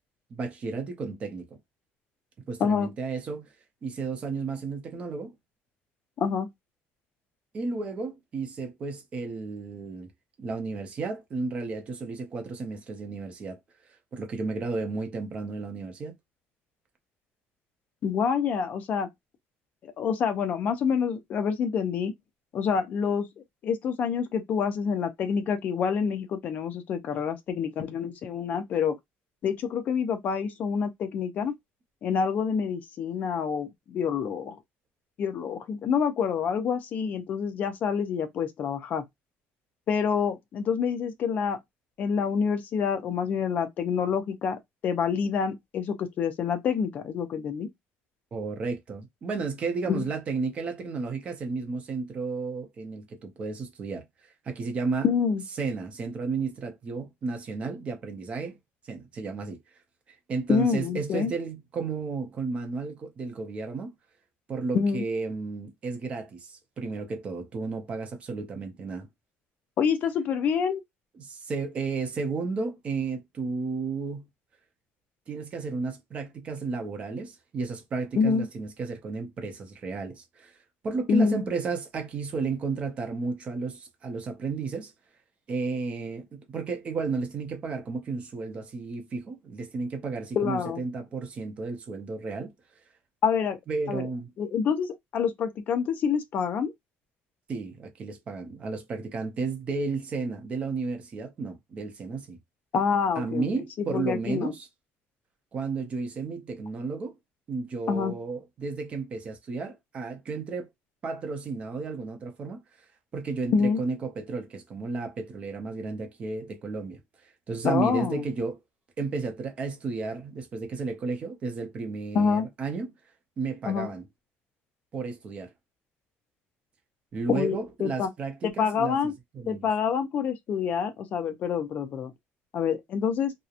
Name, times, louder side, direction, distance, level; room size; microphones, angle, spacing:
voice 1, 0.3-1.5 2.5-3.5 3.8-5.3 7.5-10.1 10.4-13.6 14.1-16.1 48.3-54.1 54.4-55.1 55.6-58.6 58.8-59.6 60.1-63.9 64.5-69.1 71.2-74.3 75.3-80.6 80.8-84.9 85.5-92.5 93.7-94.3 97.5-102.4 103.2-104.7 105.5-107.2 107.5-110.7 111.0-112.6 113.1-118.6 119.0-122.9 123.4-124.0 124.9-125.5 127.1-129.0 129.3-129.7, right 4 dB, 25° right, 0.6 m, -33 dB
voice 2, 6.2-6.5 18.0-19.1 19.8-22.1 22.5-23.3 23.6-29.0 29.4-31.5 32.0-34.6 35.2-39.0 39.9-41.6 42.0-44.6 44.8-47.7 49.9-50.1 55.0-55.4 60.5-61.3 64.7-65.0 69.8-70.8 78.2-78.5 81.1-81.4 90.4-90.8 93.2-93.6 93.9-94.0 94.4-96.7 102.7-103.5 103.8-104.5 107.9-108.1 113.5-113.8 117.6-118.2 122.1-122.5 123.7-123.9 127.3-128.1 128.4-129.1 129.5-132.1 132.5-133.3, left 6 dB, 35° left, 0.5 m, -27 dB
2.8 x 2.0 x 2.4 m
cardioid pair, 175°, 5 cm